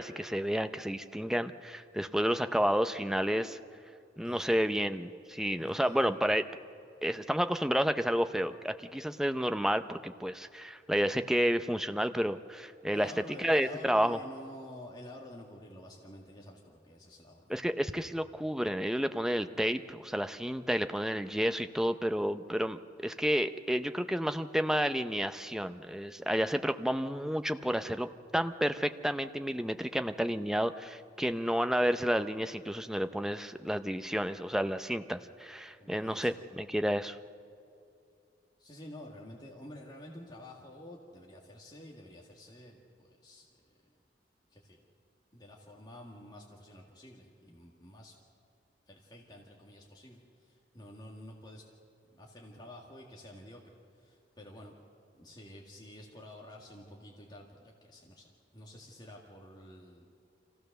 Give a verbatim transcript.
y que se vean, que se distingan después de los acabados finales, no se ve bien. Sí, o sea, bueno, para es- estamos acostumbrados a que es algo feo. Aquí quizás es normal porque pues la idea es que quede funcional, pero eh, la El ahorro, estética el de este ahorro de trabajo no, el ahorro de no cubrirlo, básicamente, ya sabes por lo que es, es el ahorro. es que es que si lo cubren, ellos le ponen el tape, o sea, la cinta y le ponen el yeso y todo, pero pero es que eh, yo creo que es más un tema de alineación. Es- allá se preocupan mucho por hacerlo tan perfectamente y milimétricamente alineado que no van a verse las líneas incluso si no le pones las divisiones, o sea, las cintas. Eh, no sé, me quiera eso. Sí, sí, no, realmente, hombre, realmente un trabajo debería hacerse y debería hacerse, pues, eh, es decir, de la forma más profesional posible y más perfecta, entre comillas, posible. No, no, no puedes hacer un trabajo y que sea mediocre. Pero bueno, si, si es por ahorrarse un poquito y tal, pues ya qué sé, no sé. No sé si será por el-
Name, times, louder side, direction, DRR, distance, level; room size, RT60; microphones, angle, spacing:
voice 1, 0.0-3.6 4.2-6.4 7.0-13.1 13.4-14.2 17.5-28.1 28.3-37.2, equal, 5° right, 9 dB, 0.6 m, -30 dB
voice 2, 4.2-4.6 5.6-6.3 12.9-17.6 35.8-36.4 38.6-43.7 44.5-44.8 45.3-48.2 48.9-51.7 52.1-54.8 55.1-60.2, left 1 dB, 25° left, -2 dB, 1.9 m, -50 dB
25.5 x 16.0 x 6.7 m, 2.5 s
head